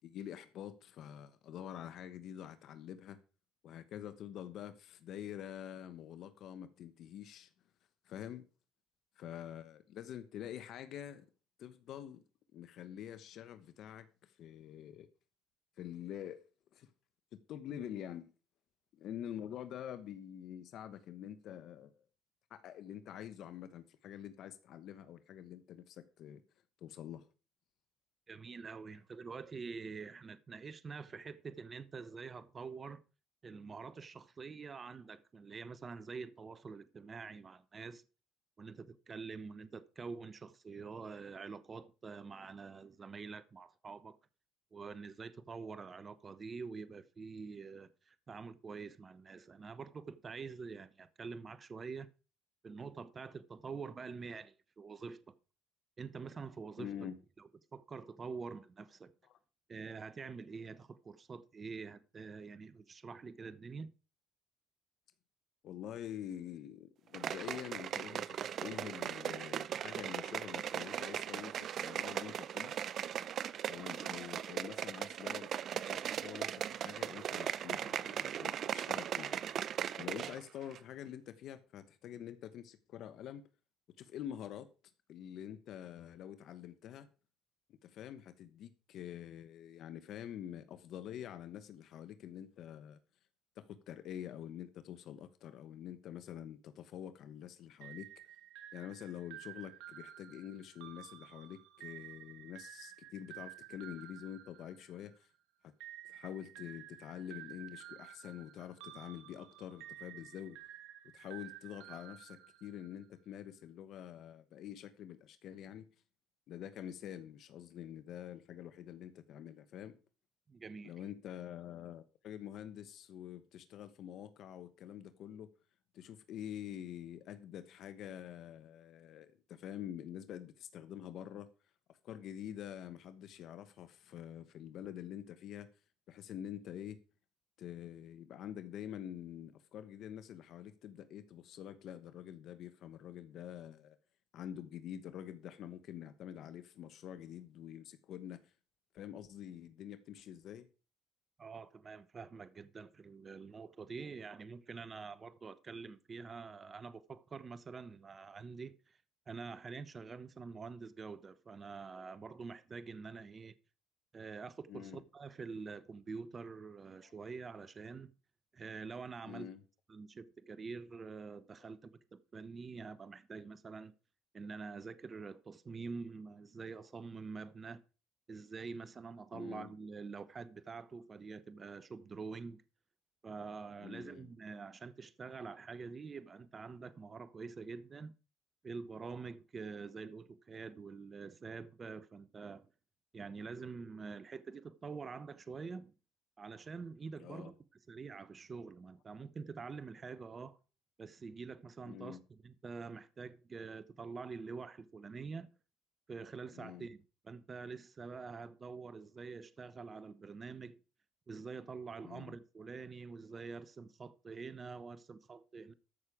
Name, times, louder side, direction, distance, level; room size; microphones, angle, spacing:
voice 1, 0.0-3.2 3.6-7.5 8.0-8.5 9.2-11.3 11.6-12.2 12.5-15.1 15.8-16.4 16.7-16.9 17.5-18.3 18.9-21.9 22.5-26.4 26.8-27.2 56.8-57.2 59.3-59.4 65.6-72.7 73.7-79.4 80.0-83.4 84.0-84.7 85.1-87.1 87.7-93.0 93.6-98.1 98.7-105.3 105.6-105.7 106.0-110.6 111.1-115.9 116.5-120.0 120.8-125.5 125.9-131.5 132.0-135.7 136.1-137.0 137.6-144.0 144.3-148.5 148.9-150.7 164.7-165.0 167.0-167.1 169.3-169.6 179.3-179.7 183.8-184.3 197.2-197.5 201.8-202.2 206.5-206.9 212.0-212.4, left 10 dB, 65° left, 1.1 m, -47 dB
voice 2, 28.3-33.0 33.4-38.0 38.6-44.2 44.7-52.1 52.6-55.3 56.0-56.9 57.7-59.1 59.7-63.9 120.5-120.9 151.4-159.0 159.3-163.5 164.1-168.1 168.5-169.5 169.9-173.9 174.3-177.8 178.3-182.6 183.2-188.1 188.6-192.7 193.1-195.9 196.4-197.6 197.9-200.6 201.0-205.5 206.1-210.8 211.3-215.7, right 5 dB, 35° right, 1.0 m, -46 dB
corn popper basic, 67.1-80.4 80.7-80.8, right 9 dB, 55° right, 0.6 m, -38 dB
sound 1, 97.8-105.2 105.8-113.0, right 13 dB, 85° right, 1.5 m, -52 dB
14.0 x 6.4 x 5.0 m
supercardioid pair, 85°, 0 cm